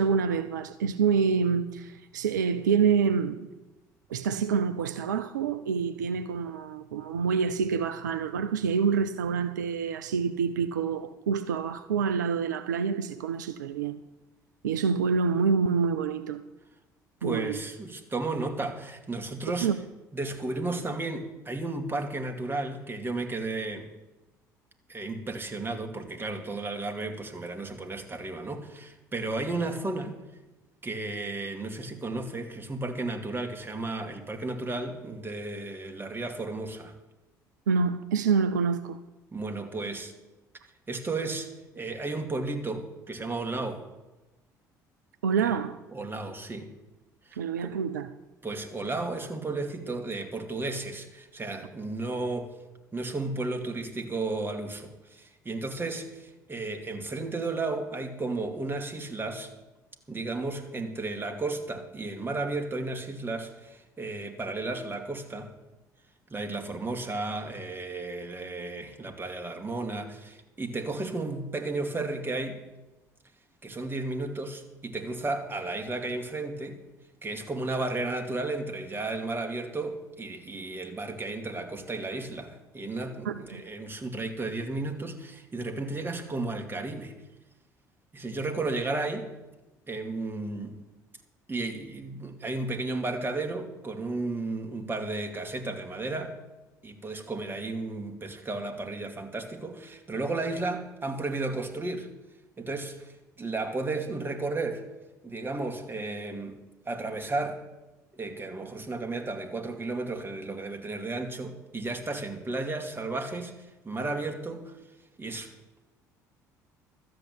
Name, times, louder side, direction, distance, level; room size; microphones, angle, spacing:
voice 1, 0.0-3.5 4.1-14.0 14.6-16.4 17.2-17.6 19.6-19.8 37.7-39.0 45.2-45.8 47.4-48.1 83.3-83.6, right 6 dB, 80° right, 0.5 m, -27 dB
voice 2, 17.2-19.7 20.1-23.9 24.9-30.1 30.8-36.9 39.3-40.1 40.9-41.5 41.8-43.8 45.4-45.6 45.9-46.7 47.3-47.8 48.4-52.5 52.9-59.5 60.1-65.5 66.3-72.6 73.6-76.8 77.2-87.1 88.1-89.3 89.9-90.8 91.5-96.4 96.8-102.1 102.6-104.8 105.2-106.6 106.9-107.6 108.1-113.5 113.8-114.7 115.2-115.5, right 2 dB, 20° right, 2.3 m, -33 dB
13.0 x 7.9 x 8.7 m
figure-of-eight pair, 55°, 10 cm